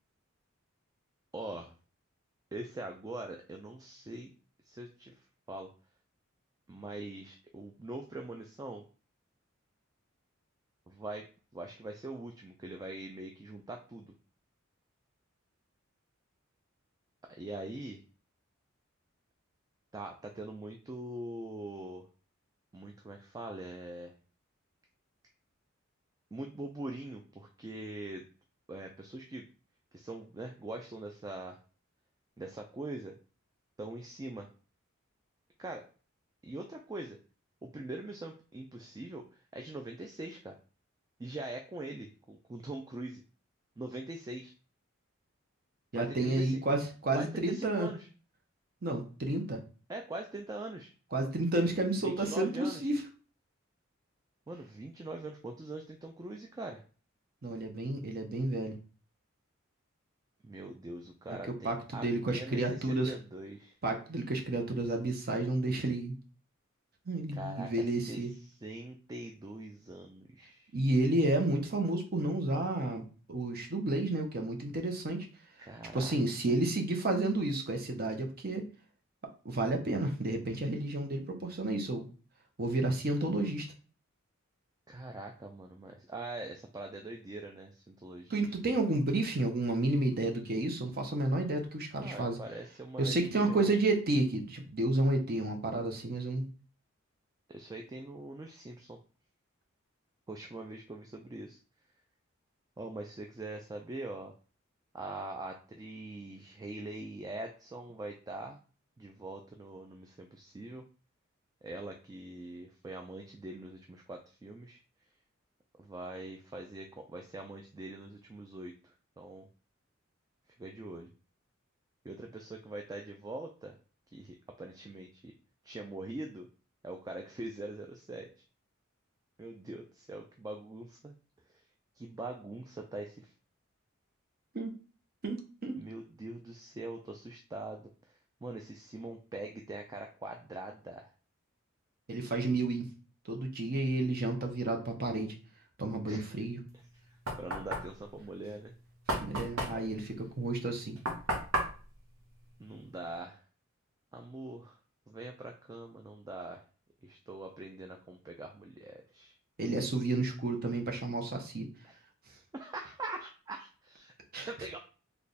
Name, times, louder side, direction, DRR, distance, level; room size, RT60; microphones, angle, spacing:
voice 1, 1.3-1.7 2.5-4.3 4.7-5.7 6.7-8.8 10.9-14.1 17.4-18.0 19.9-22.1 22.7-24.1 26.3-28.3 28.7-29.5 29.9-31.6 32.4-33.2 33.8-34.5 35.6-35.9 36.4-37.2 37.6-40.6 41.2-43.2 43.8-44.5 45.9-46.6 47.1-48.1 49.9-50.9 52.0-52.8 54.5-56.8 60.4-63.8 67.3-70.7 75.6-76.2 84.9-88.5 92.0-93.8 97.5-99.0 100.3-101.6 102.8-104.3 104.9-108.6 109.0-110.8 111.6-114.8 115.8-119.5 120.6-121.1 122.0-123.8 124.1-125.3 125.6-126.5 126.8-128.3 129.4-131.2 131.5-131.6 131.9-133.3 135.8-141.1 146.0-146.2 146.7-148.7 152.6-153.4 154.1-154.8 155.1-156.6 157.0-159.4 161.8-162.0 162.3-164.1 164.5-164.8, right 2 dB, 20° right, 3 dB, 0.3 m, -43 dB
voice 2, 45.9-47.9 48.8-49.6 51.1-53.0 57.4-58.8 61.6-63.1 63.8-66.1 67.1-68.3 70.7-73.0 73.3-75.3 75.9-78.6 79.4-82.1 82.6-83.7 88.3-92.4 93.0-96.4 134.5-134.7 135.2-135.8 142.1-142.9 143.3-145.3 145.8-146.6 149.2-151.0 159.6-161.7 164.3-164.5, right 2 dB, 45° right, 3 dB, 0.8 m, -31 dB
Knock, 146.7-153.2, right 1 dB, 80° right, 0.9 m, -36 dB
3.3 x 2.3 x 4.0 m, 0.38 s
head